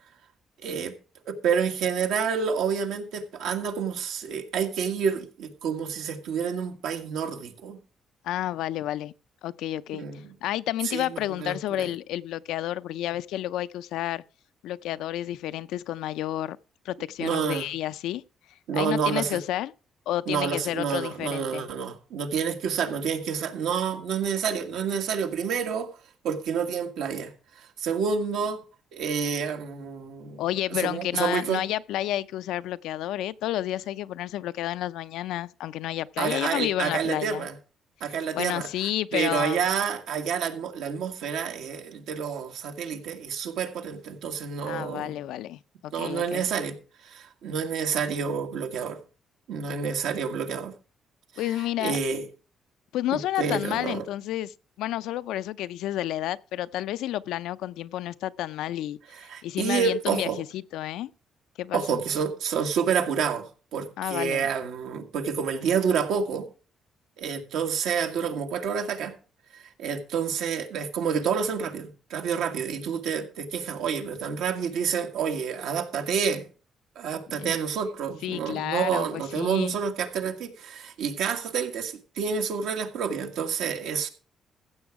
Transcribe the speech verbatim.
Eh, pero en general, obviamente, anda como si- hay que ir como si se estuviera en un país nórdico. Ah, vale, vale. Ok, ok. Mm, Ah, y también te iba sí, a más o preguntar menos por sobre el, ahí. el bloqueador, porque ya ves que luego hay que usar bloqueadores diferentes con mayor protección U V No, y así. ¿Ahí no, no no, tienes que las, usar o no, tiene que las, ser otro no, no, no, no, diferente? no, no, no tienes que usar, no tienes que usar, no, no es necesario, no es necesario, primero, porque no tienen playa. Segundo, eh, Oye, mm, pero son, aunque mu- no, son muy, ha- no con- haya playa hay que usar bloqueador, ¿eh? Todos los días hay que ponerse bloqueador en las mañanas, aunque no haya playa. Yo acá, no vivo en acá la en la playa. Tierra, acá en la Bueno, Tierra, sí, pero pero allá, allá la, atmo- la atmósfera eh, de los satélites es súper potente, entonces Ah, vale, no, vale. Ok, no, no es ok. necesario, no es necesario bloqueador, no es necesario bloqueador. Pues mira, Eh, pues no suena tan mal, pero entonces, bueno, solo por eso que dices de la edad, pero tal vez si lo planeo con tiempo no está tan mal y, y sí me Y aviento un ojo, viajecito, ¿eh? ¿Qué ojo, que pasó? son son súper apurados, Ah, porque, vale. mm, porque como el día dura poco, entonces dura como cuatro horas de acá. Entonces es como que todo lo hacen rápido, rápido, rápido. Y tú te, te quejas, oye, pero tan rápido, y te dicen, oye, adáptate, adáptate a nosotros. Sí, No, claro, no, pues no tenemos sí. nosotros que adaptar a ti. Y cada satélite sí tiene sus reglas propias. Entonces es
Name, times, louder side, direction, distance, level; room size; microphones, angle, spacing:
voice 1, 0.6-0.9 1.3-7.8 10.0-10.3 10.8-11.9 17.2-17.7 18.7-19.4 20.3-26.0 26.2-28.6 28.9-30.4 30.7-31.6 36.2-37.5 38.0-38.7 39.1-45.2 45.9-46.8 47.0-49.0 49.5-50.7 51.8-52.3 53.1-54.0 59.1-60.4 61.7-66.5 67.2-69.1 69.5-76.5 76.9-84.1, right 6 dB, 85° right, 1.7 m, -29 dB
voice 2, 8.2-9.1 9.4-10.0 10.4-14.2 14.6-16.6 16.9-18.2 18.7-19.7 20.1-21.7 30.4-37.5 38.3-39.6 44.6-46.5 51.4-52.0 52.9-61.1 61.6-62.0 64.0-64.5 77.4-77.6 78.2-79.8, left 13 dB, 90° left, 0.5 m, -30 dB
15.0 x 7.2 x 4.7 m
cardioid pair, 90°, 0 cm